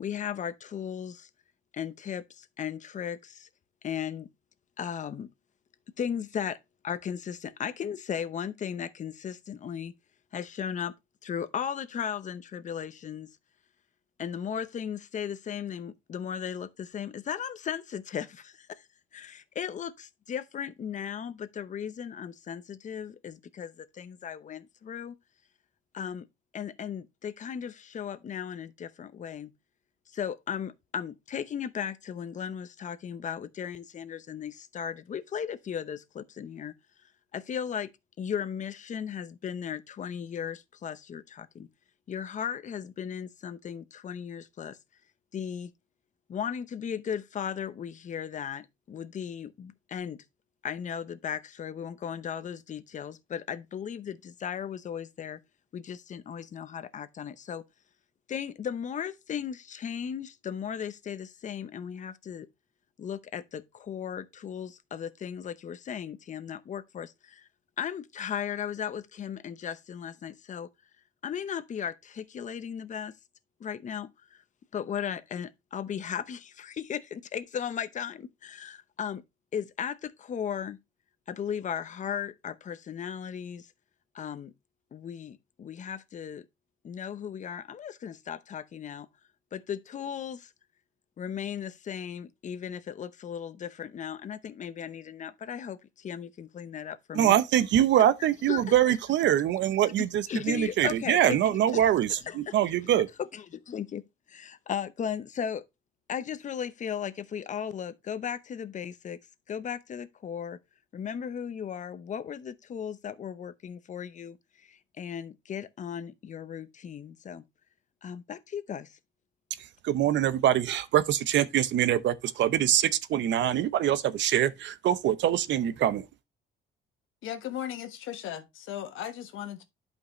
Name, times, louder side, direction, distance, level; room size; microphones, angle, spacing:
voice 1, 0.0-1.3 1.7-3.5 3.8-4.3 4.8-5.3 6.0-6.6 6.8-9.9 10.3-10.9 11.2-13.3 14.2-18.8 19.1-25.1 25.9-26.3 26.5-29.5 30.1-36.7 37.3-37.9 38.2-41.7 42.1-44.8 45.3-45.7 46.3-50.2 50.6-55.4 55.7-57.6 58.3-62.5 63.0-67.5 67.8-70.7 71.2-73.1 73.6-74.4 74.7-79.2 79.5-80.8 81.3-83.7 84.1-84.5 84.9-86.4 86.8-89.1 89.5-90.5 91.2-97.4 98.2-99.0 100.3-101.8 102.2-102.9 103.2-104.0 104.3-105.6 106.1-109.2 109.5-110.6 110.9-117.4 118.0-119.0, left 8 dB, 35° left, 0.8 m, -36 dB
voice 2, 97.1-103.1 119.8-126.0, right 11 dB, 65° right, 0.8 m, -24 dB
voice 3, 127.2-129.6, left 11 dB, 75° left, 1.4 m, -37 dB
11.5 x 5.4 x 3.1 m
cardioid pair, 140°, 21 cm